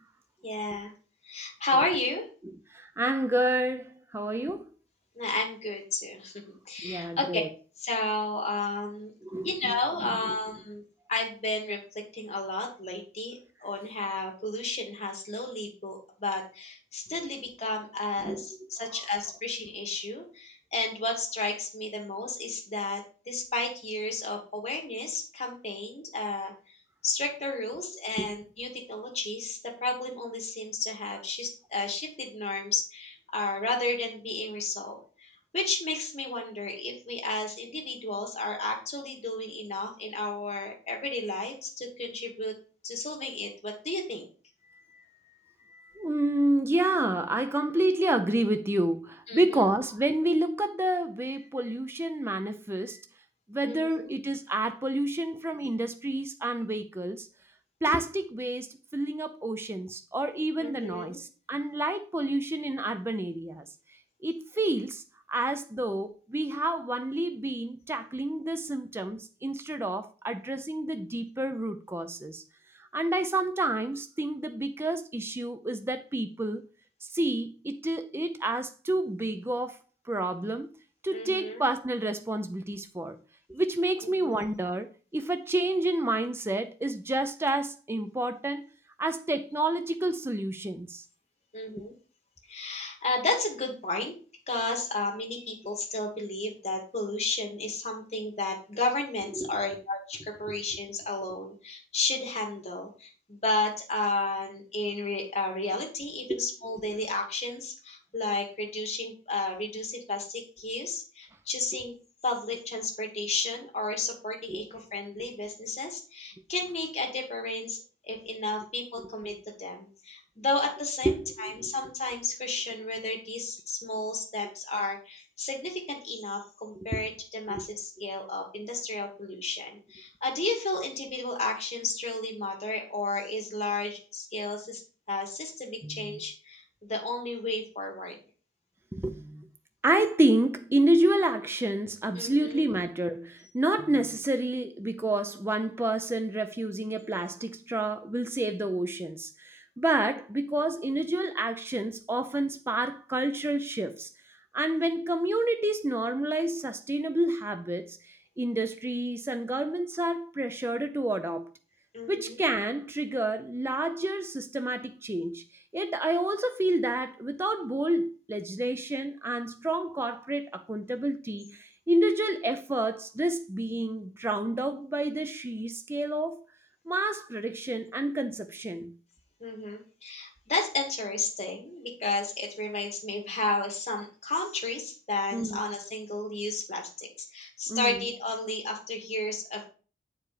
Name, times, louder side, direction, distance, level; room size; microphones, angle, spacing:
voice 1, 0.4-0.9 1.2-2.3 5.1-7.4 7.8-9.1 9.4-10.8 11.1-26.5 27.0-42.5 42.8-44.3 44.7-46.0 49.3-49.6 52.9-53.0 53.6-54.1 60.6-61.2 81.1-81.7 84.2-84.4 91.5-91.9 92.5-94.1 94.5-112.0 112.2-117.8 118.0-134.8 135.1-138.2 142.2-142.6 161.9-162.4 179.4-189.7, left 2 dB, 40° left, 2.0 m, -33 dB
voice 2, 2.7-4.7 6.8-7.5 9.2-9.8 10.3-10.4 18.2-18.4 28.2-28.3 46.0-53.0 53.5-57.3 57.8-58.7 58.9-63.6 64.2-65.0 65.3-72.4 72.9-76.6 77.0-79.8 80.1-80.7 81.0-83.2 83.5-88.6 89.0-91.0 99.4-99.5 106.3-106.4 114.5-114.6 121.0-121.7 127.5-127.7 135.8-136.2 138.9-139.5 139.8-154.1 154.5-161.5 162.1-165.4 165.7-176.4 176.9-178.9 185.3-185.6 187.7-188.0, right 1 dB, 15° right, 0.4 m, -29 dB
8.5 x 4.7 x 4.9 m
head